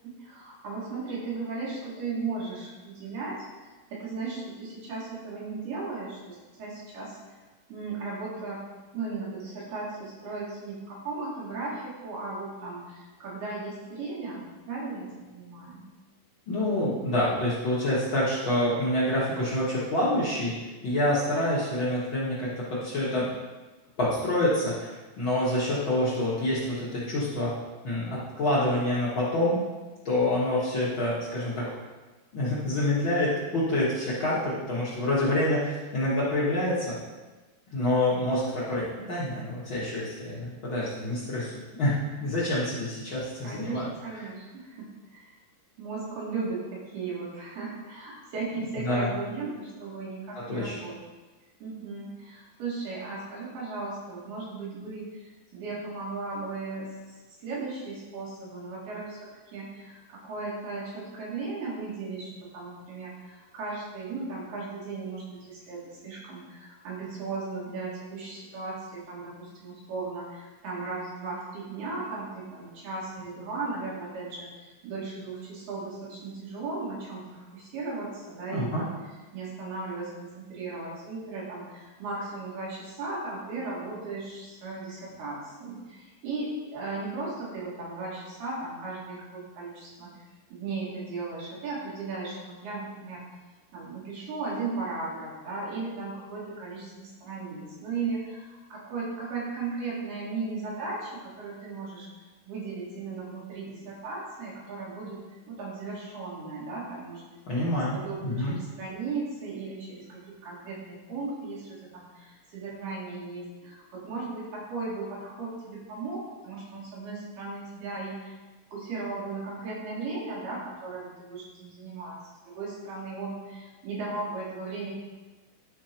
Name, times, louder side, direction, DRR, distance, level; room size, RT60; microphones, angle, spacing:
voice 1, 0.0-7.2 7.7-8.6 8.9-15.8 43.4-45.3 45.8-51.0 51.6-56.9 57.4-74.5 74.8-78.9 79.3-90.1 90.5-93.2 93.7-102.1 102.5-107.2 107.7-118.4 118.7-122.2 122.4-124.9, right 3 dB, 75° right, -6 dB, 4.0 m, -36 dB
voice 2, 16.5-20.5 20.8-23.3 24.0-27.5 27.8-29.6 30.0-31.7 32.3-37.0 37.7-41.9 42.2-44.3 48.8-49.1 50.3-50.7 78.5-78.8 107.5-108.6, left 1 dB, 65° left, -9 dB, 1.2 m, -27 dB
11.0 x 3.9 x 4.4 m, 1.2 s
omnidirectional pair, 4.6 m